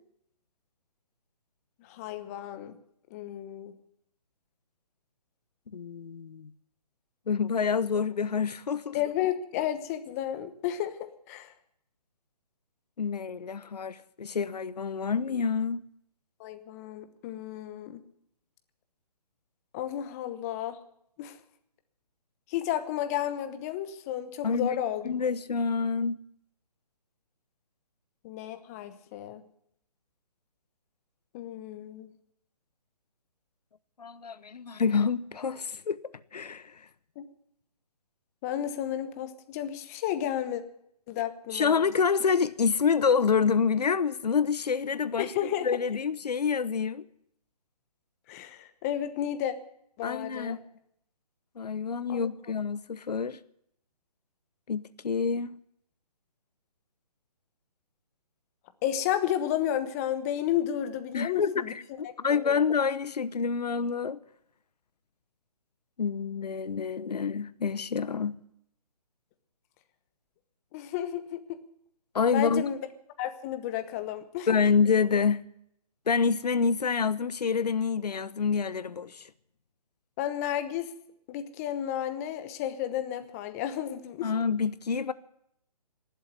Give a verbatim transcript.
Hayvan. Hmm. Hmm. Bayağı zor bir harf oldu. Evet, gerçekten. M ile harf şey hayvan var mı ya? Hayvan. Hmm. Allah Allah. Hiç aklıma gelmiyor biliyor musun? Çok Ay zor benim oldu. de şu an. N harfi. Hmm. Vallahi benim hayvan pas. Ben de sanırım pas diyeceğim. Hiçbir şey gelmedi Şu aklıma. ana kadar sadece ismi doldurdum biliyor musun? Hadi şehre de başta söylediğim şeyi yazayım. Evet, Niğde bari. Aynen. Hayvan yok Allah. ya sıfır. Bitki. Eşya bile bulamıyorum şu an. Beynim durdu biliyor musun? Ay Düşünmekten. ben de aynı şekilim valla. Ne ne ne eşya. Ay Bence vallahi M harfini bırakalım. bence de. Ben isme Nisa yazdım. Şehre de Niğde yazdım. Diğerleri boş. Ben Nergis, bitkiye nane, şehre de Nepal yazdım. Aa, bitkiyi bak.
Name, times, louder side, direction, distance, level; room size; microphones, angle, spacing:
voice 1, 1.8-2.8 3.1-3.7 8.9-11.5 16.4-18.0 19.7-20.8 21.2-21.4 22.5-25.1 28.2-29.4 31.3-32.1 37.2-37.3 38.4-40.6 41.1-41.7 45.2-45.7 48.3-49.5 50.0-50.6 52.1-52.3 58.8-61.7 62.3-62.4 70.7-71.6 72.3-72.8 73.2-74.5 80.2-80.9 81.3-84.3, left 11 dB, 25° left, 1.1 m, -32 dB
voice 2, 5.7-6.5 7.3-9.0 13.0-15.8 24.4-24.7 25.0-26.2 34.0-36.0 36.3-36.9 41.5-45.3 45.6-47.0 50.0-50.6 51.6-53.4 54.7-55.6 61.1-64.2 66.0-68.4 72.1-72.6 74.5-75.4 76.1-79.3 84.2-85.1, left 6 dB, 80° left, 0.9 m, -27 dB
19.0 x 8.0 x 9.6 m
hypercardioid pair, 155°, 20 cm